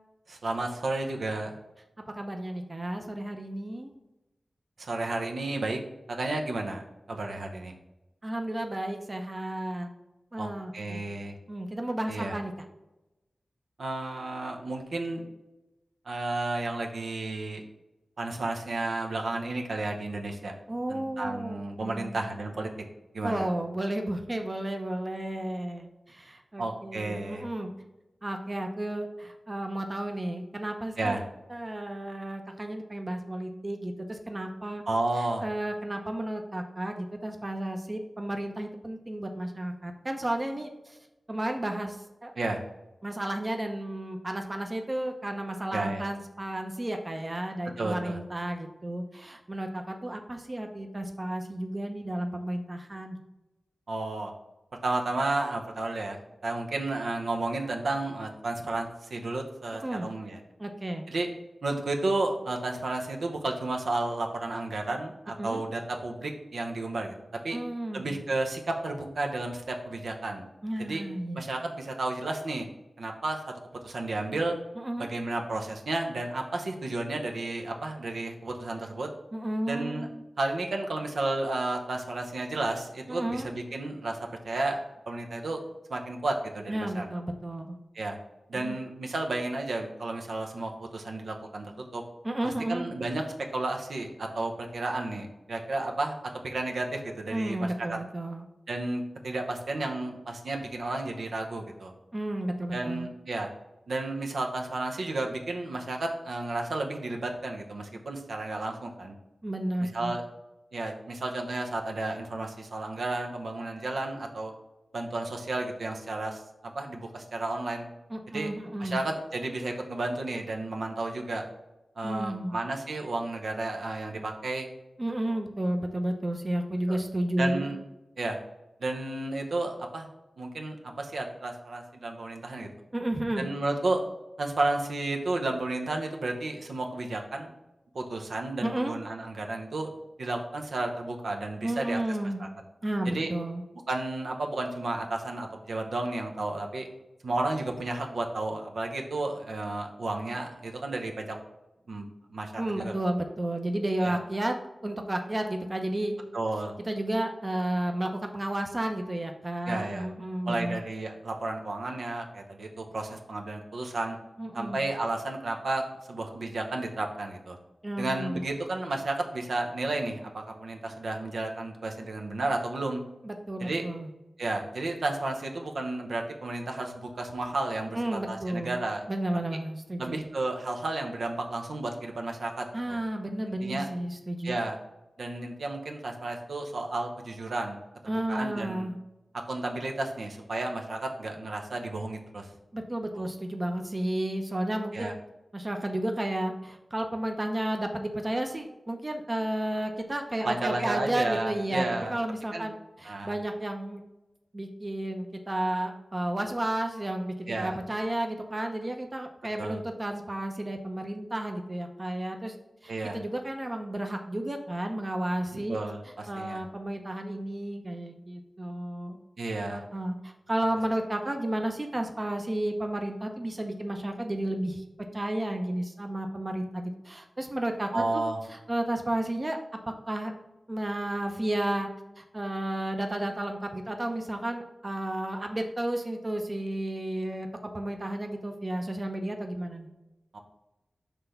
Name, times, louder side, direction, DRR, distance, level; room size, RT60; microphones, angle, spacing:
voice 1, 0.3-1.6 4.8-5.8 6.2-6.8 7.1-7.7 10.4-10.5 10.7-11.4 12.1-12.4 13.8-15.3 16.0-17.6 18.2-20.5 20.9-22.7 23.1-23.4 26.6-27.4 31.0-31.2 34.9-35.4 42.4-42.6 45.7-46.0 47.8-48.2 53.9-54.3 54.8-56.2 56.4-60.4 61.1-61.3 61.6-67.1 67.4-67.6 67.9-70.4 70.8-71.0 71.3-72.7 73.0-73.4 73.8-74.6 75.0-79.1 79.7-80.1 80.4-84.2 84.4-84.8 85.1-85.6 85.9-87.1 87.9-88.2 88.5-92.0 92.4-93.2 93.5-96.2 96.4-98.0 98.7-101.9 102.7-103.5 103.9-109.1 109.8-110.2 110.7-114.5 114.9-117.8 118.3-118.5 118.8-121.4 122.0-124.7 125.3-125.4 126.9-127.0 127.4-127.8 128.2-128.4 128.8-130.1 130.4-132.7 133.4-134.0 134.4-137.5 137.9-139.9 140.2-142.5 143.0-143.3 143.9-146.9 147.2-151.4 151.9-152.9 154.0-154.2 156.3-156.7 159.7-160.1 160.5-164.2 164.5-165.8 166.1-167.6 168.0-173.0 173.6-173.8 174.4-179.0 180.0-183.0 183.6-183.9 184.4-184.8 185.2-187.8 188.0-188.9 189.5-192.5 193.1-193.3 194.9-195.1 200.4-202.2 202.5-202.7 203.0-203.4 207.5-207.8 209.6-209.8 212.9-213.2 215.7-216.6 219.4-219.8 227.9-228.4 240.3-240.4, right 2 dB, 80° right, 2 dB, 0.9 m, -32 dB
voice 2, 2.2-3.9 8.2-9.9 10.3-11.2 11.5-12.5 20.7-22.3 23.2-27.7 28.2-31.2 31.5-34.8 35.2-41.0 41.3-42.3 43.0-53.2 59.8-60.1 60.6-61.1 65.4-65.6 67.5-68.1 70.6-71.5 74.8-75.1 79.3-80.2 83.1-83.5 86.7-87.8 88.5-88.8 92.2-92.9 97.3-98.4 102.1-103.1 109.4-110.1 118.1-119.0 122.0-122.5 125.0-127.7 132.9-133.4 138.6-139.0 141.6-142.4 142.8-143.6 152.6-154.5 154.8-156.2 156.9-160.8 164.4-164.8 167.8-168.5 173.2-174.1 177.9-178.8 179.1-180.2 182.7-184.6 188.1-188.9 192.7-195.1 195.5-204.0 204.5-212.6 212.8-215.8 216.0-219.2 219.7-224.8 225.1-228.2 228.5-229.6 230.1-230.3 230.7-231.9 232.2-237.5 237.7-239.9, right 1 dB, 30° right, 4 dB, 0.6 m, -32 dB
6.0 x 3.4 x 5.6 m, 1.0 s
wide cardioid pair, 90°, 0 cm